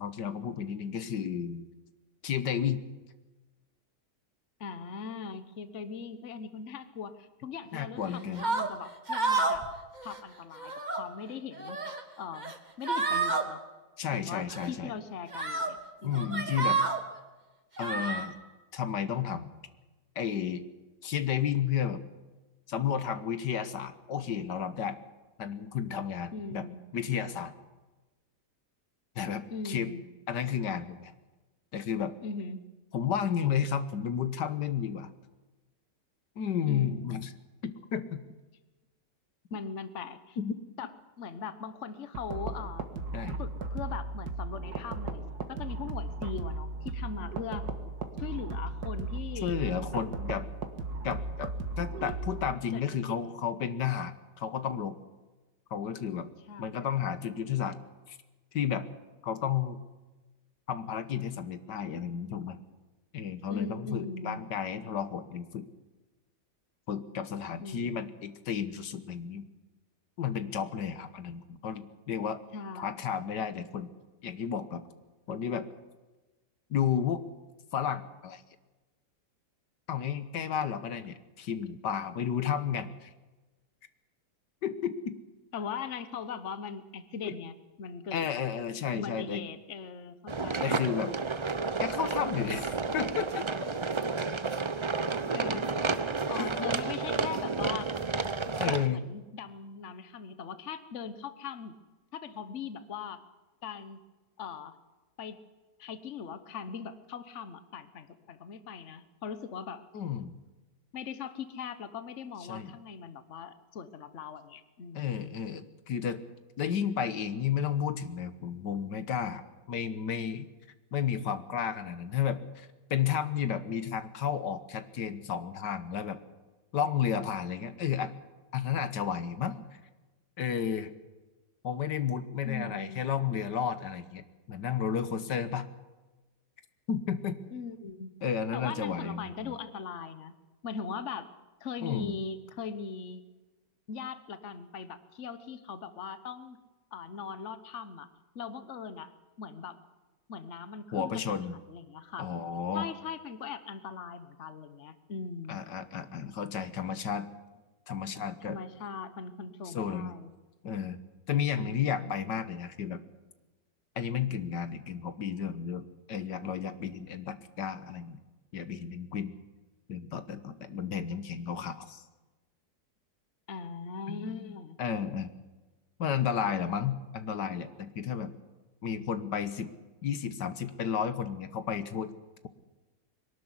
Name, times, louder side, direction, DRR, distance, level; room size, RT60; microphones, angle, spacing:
voice 1, 0.0-1.7 2.2-2.8 7.7-8.4 14.0-14.9 16.0-16.8 17.8-18.4 18.7-19.5 20.2-20.6 21.0-22.0 22.7-25.0 25.4-26.7 26.9-27.5 29.2-29.9 30.3-31.1 31.7-32.1 32.9-35.1 36.4-37.3 37.6-38.2 40.4-40.5 43.1-43.4 49.4-50.4 51.0-51.5 51.8-55.0 55.7-56.3 56.6-57.8 58.1-58.2 58.5-58.9 59.2-59.8 60.7-62.6 63.1-65.7 66.9-69.4 70.2-72.4 72.8-73.9 74.2-74.8 75.3-75.7 76.7-77.2 77.7-78.4 79.9-83.1 84.6-85.1 87.2-87.4 88.1-89.4 90.6-91.1 91.8-93.5 96.4-96.7 98.6-99.1 109.9-110.3 112.5-112.7 114.9-116.2 116.6-119.4 119.7-120.5 120.9-126.2 126.7-128.1 128.5-129.8 130.4-130.9 131.6-135.7 136.9-137.4 138.2-139.5 141.8-142.2 150.9-151.6 152.2-152.9 155.5-157.3 157.9-158.6 159.7-160.1 160.6-161.0 161.3-163.0 164.0-168.2 168.5-169.3 169.9-172.0 174.1-174.5 174.8-175.3 176.0-178.3 178.8-179.7 180.0-182.1, left 8 dB, 90° left, 12 dB, 1.8 m, -32 dB
voice 2, 4.6-9.7 10.0-11.8 12.2-12.5 12.8-13.7 14.1-16.5 26.3-26.8 29.5-30.0 32.2-32.6 36.7-37.2 39.5-40.4 40.8-40.9 41.2-42.9 43.4-47.7 48.2-49.6 49.9-50.0 52.0-52.1 52.7-52.8 53.1-53.3 56.5-57.0 63.5-64.4 67.6-68.0 72.5-73.2 85.5-88.3 88.9-90.8 95.3-95.6 96.3-97.9 98.6-101.7 102.1-103.2 103.6-104.0 104.4-104.8 105.2-105.4 105.8-109.8 110.9-115.2 132.4-133.0 137.5-138.1 138.5-140.3 140.6-141.3 141.6-143.2 143.9-146.6 146.9-148.1 148.3-149.1 149.4-149.8 150.3-151.4 151.7-152.3 152.7-155.6 158.5-160.3 161.6-162.1 173.5-174.8, left 6 dB, 50° left, 12 dB, 1.3 m, -40 dB
sound 1, 8.4-8.7 9.1-9.7 10.0-10.2 10.6-11.0 11.5-12.0 12.4-12.5 12.8-13.4 14.5-14.7 15.3-15.7 16.1-17.0 17.8-18.2, right 3 dB, 25° right, 1.9 m, -30 dB
sound 2, 42.1-52.5, right 3 dB, 70° right, 2.2 m, -36 dB
sound 3, 90.3-98.9, right 4 dB, 50° right, 0.3 m, -31 dB
22.5 x 12.5 x 9.8 m, 1.2 s
omnidirectional pair, 1.8 m